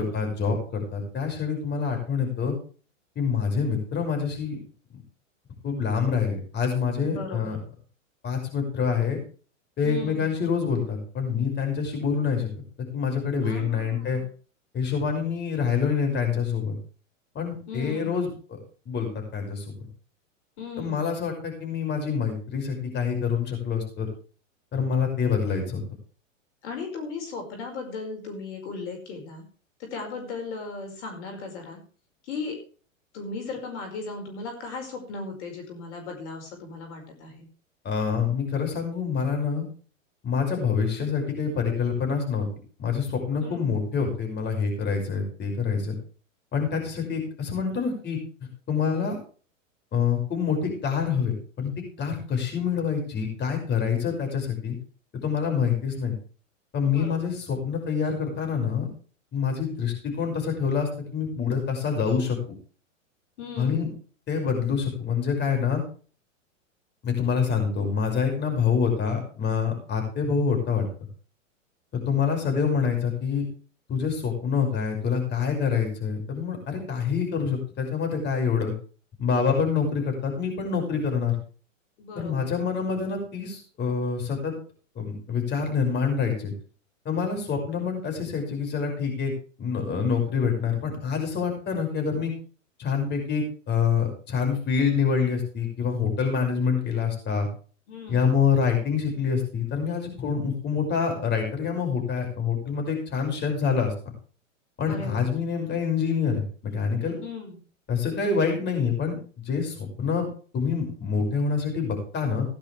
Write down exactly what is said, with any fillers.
करतात, जॉब करतात. त्या क्षणी तुम्हाला आठवण येतं, की माझे मित्र माझ्याशी खूप लांब राहिले. आज माझे अ, बरोबर. पाच मित्र आहेत. ते हं. एकमेकांशी रोज बोलतात. पण मी त्यांच्याशी बोलू नाही शकत. का की माझ्याकडे वेळ नाही आणि त्या हां. हिशोबाने मी राहिलोही नाही त्यांच्यासोबत. पण ते हं. रोज अ, बोलतात त्यांच्यासोबत. तर हं. मला असं वाटतं, की मी माझी मैत्रीसाठी काही करू शकलो असतो, तर मला ते बदलायचं होतं. आणि तुम्ही स्वप्नाबद्दल तुम्ही एक उल्लेख केला, तर त्याबद्दल अ, सांगणार का जरा? की तुम्ही जर का मागे जाऊन तुम्हाला काय स्वप्न होते, जे तुम्हाला बदलावसं तुम्हाला वाटत आहे? अ, मी खरं सांगू मला ना, माझ्या भविष्यासाठी काही परिकल्पनाच नव्हती. माझे स्वप्न खूप हं. मोठे होते. मला हे करायचंय, ते करायचंय. पण त्याच्यासाठी एक असं म्हणतो ना, की तुम्हाला अ, खूप मोठी कार हवी पण ती कार कशी मिळवायची? काय करायचं त्याच्यासाठी? ते तुम्हाला माहितीच नाही. तर मी माझे बरोबर. स्वप्न तयार करताना ना, माझी दृष्टिकोन तसा ठेवला असता, की मी पुढे कसा जाऊ शकू? आणि हं. ते बदलू शकू. म्हणजे काय ना मी तुम्हाला सांगतो. माझा एक ना भाऊ होता. अ, आत्ते भाऊ होता वाटतं. तर तो मला सदैव म्हणायचा, की "तुझे स्वप्न काय? तुला काय करायचंय?" तर मग "अरे काहीही करू शकतो. त्याच्यामध्ये काय एवढं? बाबा पण नोकरी करतात, मी पण नोकरी करणार." तर माझ्या बरोबर. मनामध्ये ना तीच अ, सतत अ, विचार निर्माण राहायचे. तर मला स्वप्न पण असेच यायचे, की चला ठीक आहे न नोकरी भेटणार. पण आज असं वाटतं ना, की अगर मी छानपैकी अ, छान फील्ड निवडली असती किंवा हॉटेल मॅनेजमेंट केला असता, या हं. मग रायटिंग शिकली असती, तर मी आज खूप मोठा रायटर या मग हॉटे हॉटेलमध्ये एक छान शेफ झाला असता. पण अरे आज वाह! मी नेमका इंजिनिअर आहे, मेकॅनिकल. हं. तसं काही वाईट नाहीये, पण जे स्वप्न तुम्ही मोठे होण्यासाठी बघता ना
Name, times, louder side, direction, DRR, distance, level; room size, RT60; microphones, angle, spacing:
voice 1, 0.0-2.5 3.2-4.6 5.6-7.6 8.2-9.2 9.8-12.5 12.9-14.2 14.7-16.7 17.3-18.3 18.9-19.7 20.8-24.1 24.7-25.8 37.8-39.7 40.2-42.5 42.8-46.0 46.5-48.2 48.7-49.2 49.9-51.7 52.0-54.8 55.2-56.1 56.7-58.9 59.3-62.6 63.6-63.9 64.3-65.8 67.0-70.8 71.9-73.5 73.9-78.7 79.2-81.4 82.1-84.5 84.9-86.5 87.0-89.3 89.6-92.3 92.8-97.5 98.1-104.1 104.8-107.1 107.9-109.2 109.4-110.3 110.5-112.5, left 6 dB, 25° left, 3 dB, 5.9 m, -26 dB
voice 2, 7.0-7.6 9.8-10.3 13.4-14.3 17.7-18.3 20.6-21.0 26.6-29.4 29.8-31.8 32.2-32.6 33.1-37.5 43.4-43.8 56.8-57.3 63.4-63.8 82.0-82.5 97.9-98.3 104.9-105.3 107.2-107.6, left 4 dB, 60° left, 4 dB, 5.2 m, -37 dB
16.5 x 11.5 x 3.4 m, 0.39 s
hypercardioid pair, 115°, 39 cm